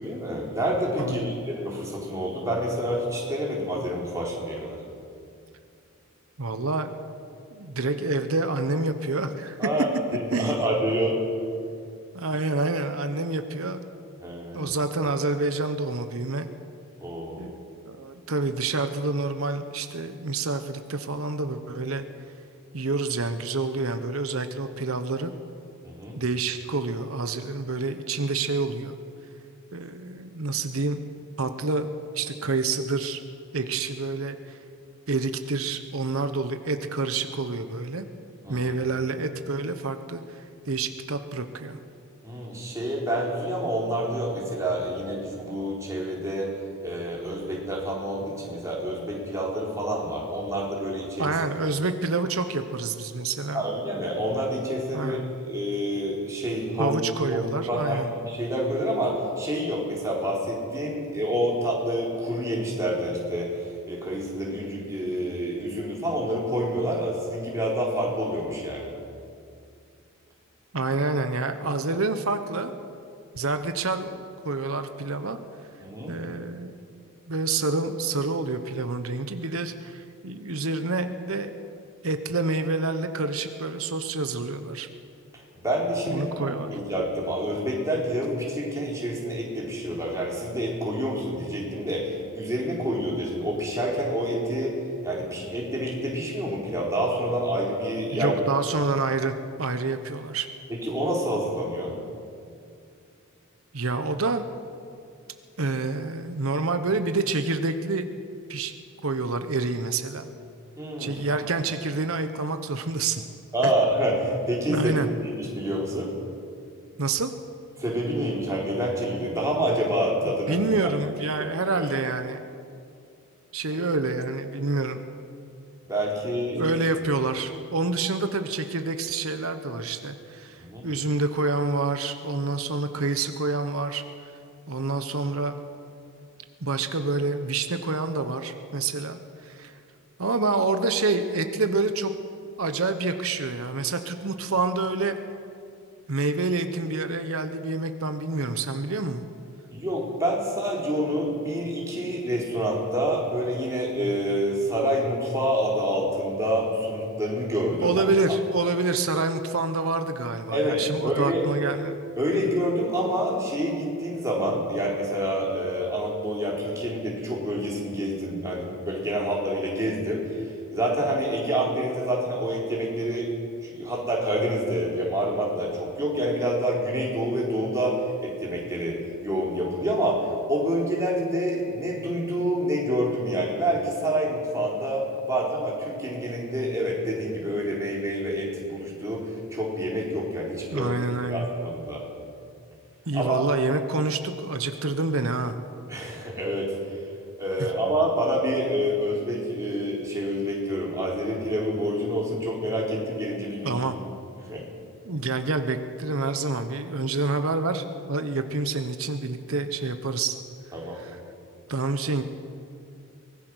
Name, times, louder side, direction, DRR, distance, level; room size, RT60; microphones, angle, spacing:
voice 1, 0.0-4.8 9.6-9.9 10.4-11.2 14.2-14.8 17.0-17.5 25.8-26.1 38.5-38.6 42.2-46.5 46.8-51.3 53.5-55.2 55.5-57.0 57.3-57.4 57.7-68.9 75.8-76.1 85.5-94.8 95.0-98.3 100.7-101.9 110.8-111.2 113.5-115.0 115.3-116.1 117.8-120.6 121.8-121.9 123.7-123.9 125.9-126.7 130.6-130.8 149.7-157.9 158.3-158.4 160.5-161.4 162.2-173.3 173.6-180.2 180.5-190.9 191.3-192.0 193.1-193.4 195.9-196.7 197.4-203.9 204.5-204.6 210.7-211.0, equal, 15° right, -3 dB, 4.1 m, -27 dB
voice 2, 1.0-1.4 6.4-6.9 7.5-9.7 10.3-10.5 12.1-13.8 14.5-16.5 17.4-17.5 17.9-22.0 22.7-25.3 26.2-28.9 29.7-31.0 31.4-31.9 32.1-33.2 33.5-34.6 35.1-38.0 38.5-41.8 51.2-53.6 54.9-55.3 56.8-58.1 70.7-72.7 73.3-75.4 76.1-76.7 77.3-81.5 82.0-84.9 86.1-86.8 98.1-100.5 103.7-104.4 105.6-108.1 108.5-108.7 109.0-110.3 111.0-113.2 113.6-113.7 114.7-115.1 117.0-117.3 120.5-122.4 123.5-125.1 126.5-134.0 134.7-135.5 136.6-139.7 140.2-142.1 142.6-145.1 146.1-149.2 157.8-162.0 162.3-162.4 190.7-191.5 193.1-195.5 197.6-197.7 203.6-203.9 205.1-210.4 210.9-211.2 211.7-212.2, right 3 dB, 80° right, 8 dB, 1.0 m, -27 dB
24.0 x 19.0 x 6.4 m, 2.4 s
head